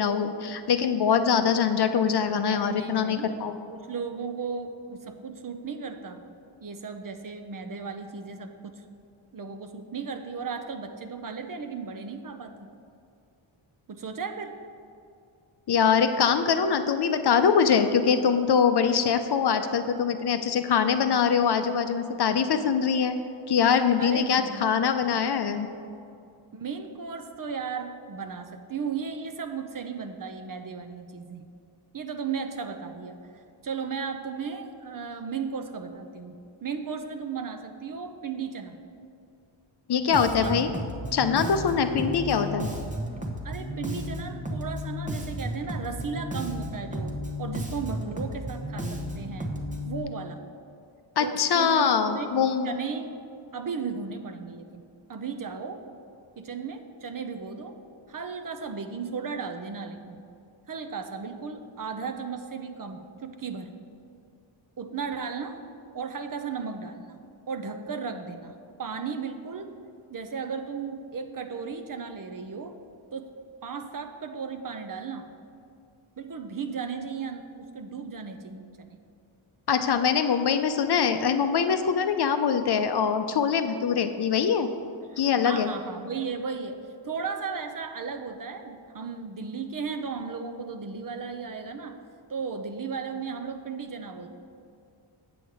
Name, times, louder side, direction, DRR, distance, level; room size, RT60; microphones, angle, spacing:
voice 1, 0.0-3.5 15.7-23.2 23.5-25.7 39.9-40.7 41.1-42.7 51.2-52.7 79.7-84.7 85.2-85.7, left 7 dB, 55° left, 8 dB, 0.6 m, -23 dB
voice 2, 2.5-3.3 3.7-6.2 6.6-8.8 9.3-12.5 13.9-14.5 24.0-24.6 26.5-31.4 31.9-36.4 36.6-38.8 40.0-40.8 43.4-49.6 49.9-50.4 51.2-52.3 52.6-53.1 53.5-54.8 55.1-55.8 56.4-57.7 58.1-60.2 60.7-63.7 64.8-65.6 65.9-67.2 67.5-68.5 68.8-69.7 70.1-72.8 73.1-73.3 73.6-75.3 76.2-79.0 85.1-86.8 87.0-92.0 92.3-94.3, right 5 dB, 40° right, 6 dB, 0.6 m, -35 dB
Bass guitar, 40.1-50.0, equal, 15° right, 0.9 m, -33 dB
7.9 x 6.2 x 4.8 m, 2.4 s
wide cardioid pair, 85°, 49 cm